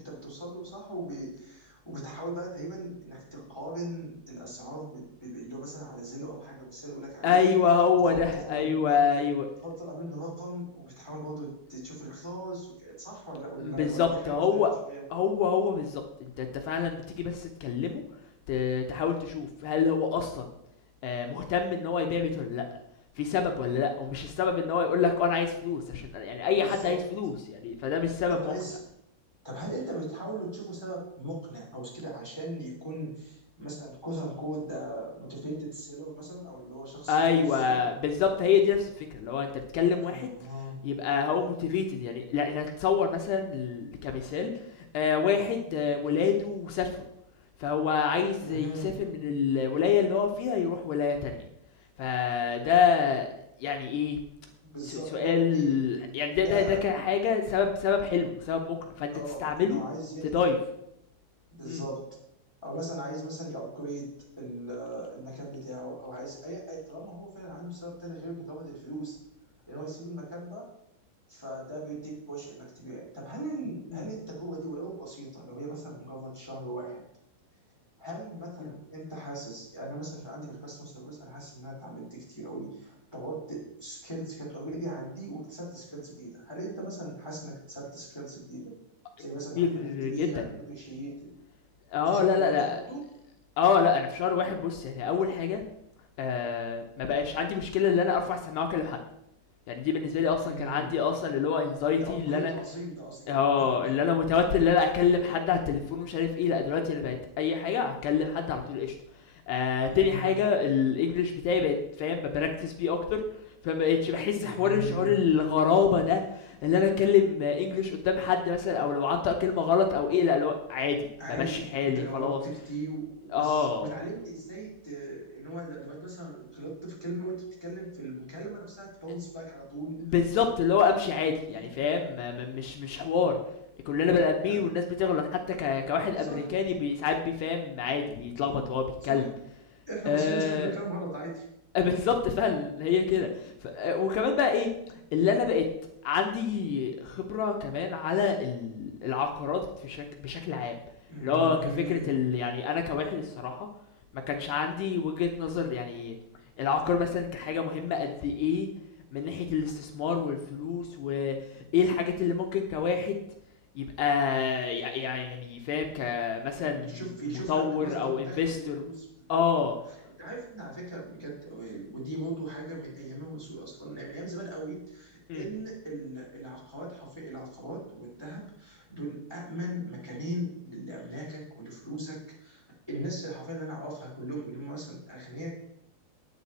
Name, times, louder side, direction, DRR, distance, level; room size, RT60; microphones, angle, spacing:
voice 1, 0.0-7.5 8.0-9.0 9.6-15.0 26.5-27.0 28.3-28.8 29.4-37.9 40.0-40.8 48.4-49.0 54.6-56.1 56.4-56.8 59.1-60.3 61.5-62.1 62.6-69.2 69.7-70.7 71.3-77.0 78.0-88.8 89.2-91.3 92.0-93.0 100.4-100.9 101.9-103.9 105.0-105.1 109.9-110.4 114.3-115.1 121.2-130.0 131.5-131.9 134.5-134.6 136.2-136.5 138.5-138.7 139.1-139.3 139.9-141.5 143.1-143.3 151.1-152.1 166.8-169.4 169.9-182.6 182.9-185.5, right 1 dB, 30° left, -3 dB, 0.4 m, -39 dB
voice 2, 7.2-9.5 13.6-14.7 15.1-16.0 16.4-18.0 18.5-20.5 21.0-22.7 23.2-28.4 37.1-40.3 40.8-44.5 44.9-46.9 47.6-51.4 52.0-53.3 53.6-54.2 54.9-59.1 59.4-59.8 60.3-60.6 61.7-61.8 73.9-74.0 78.6-78.7 89.6-90.4 91.9-92.8 93.6-95.6 96.2-99.0 99.7-102.5 103.3-108.9 109.5-113.2 113.6-122.4 123.3-124.0 130.0-133.4 133.9-139.3 140.1-140.7 141.8-144.7 145.1-145.6 146.0-150.8 151.2-151.6 151.9-153.7 154.1-156.2 156.6-158.7 159.1-163.2 163.8-167.0 167.5-168.8 169.3-169.8 175.3-175.5, left 6 dB, 75° left, 4 dB, 2.6 m, -27 dB
9.7 x 9.3 x 4.1 m, 0.79 s
omnidirectional pair, 5.3 m